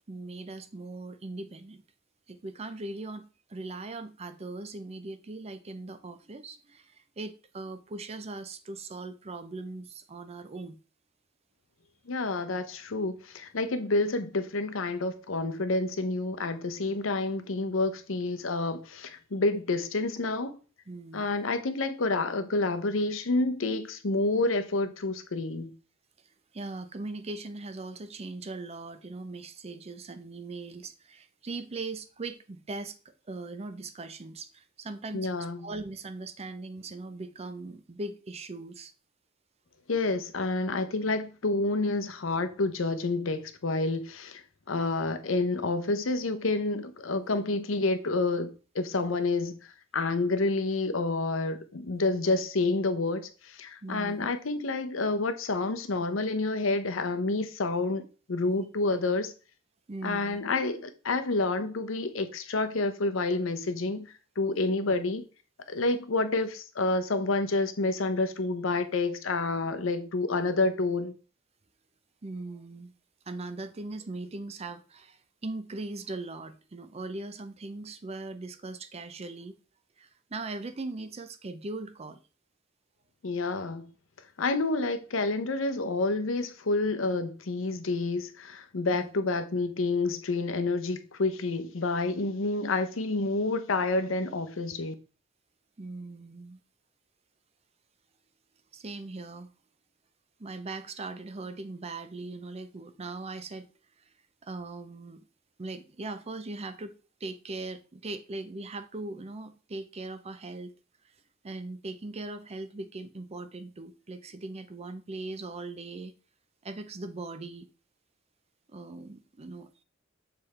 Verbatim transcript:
made us more independent. Like we can't really on rely on others immediately, like in the office. It uh, pushes us to solve problems on our own. Yeah, that's true. Like it builds a different kind of confidence in you. At the same time, teamwork feels a bit distance now. Hmm. And I think like cora- collaboration takes more effort through screen. Yeah, communication has also changed a lot. You know, messages and emails replace quick desk, uh, you know, discussions. Sometimes Yeah. small misunderstandings, you know, become big issues. Yes, and I think like tone is hard to judge in text, while uh, in offices you can uh, completely get uh, if someone is angrily or does just saying the words. And Hmm. I think like uh, what sounds normal in your head uh, may sound rude to others. Hmm. And I I've learned to be extra careful while messaging to anybody. Like, what if uh, someone just misunderstood by text, uh, like to another tone? Hmm. Another thing is meetings have increased a lot. You know, earlier some things were discussed casually. Now everything needs a scheduled call. Yeah, I know. Like, calendar is always full uh, these days. Back to back meetings drain energy quickly. By evening, I feel more tired than office day. Hmm. Same here. My back started hurting badly. You know, like now I said, um, like yeah, first you have to take care. Take like we have to you know take care of our health, and taking care of health became important too. Like sitting at one place all day affects the body. Um, you know.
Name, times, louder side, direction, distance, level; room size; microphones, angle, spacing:
voice 1, 0.1-1.8 2.3-10.8 20.9-21.3 26.5-33.0 33.3-35.3 35.6-38.9 53.8-54.3 59.9-60.4 72.2-72.9 73.3-79.6 80.0-82.2 88.9-89.1 95.8-96.6 98.7-99.5 100.4-103.7 104.4-105.2 105.6-110.7 111.4-116.1 116.6-117.7 118.7-119.8, right 2 dB, 30° right, 0.5 m, -40 dB
voice 2, 12.1-20.6 21.1-25.7 35.1-35.7 39.9-44.4 44.7-59.3 60.0-65.2 65.7-71.1 83.2-83.9 84.4-94.9, left 3 dB, 80° left, 0.7 m, -29 dB
6.8 x 3.4 x 4.2 m
head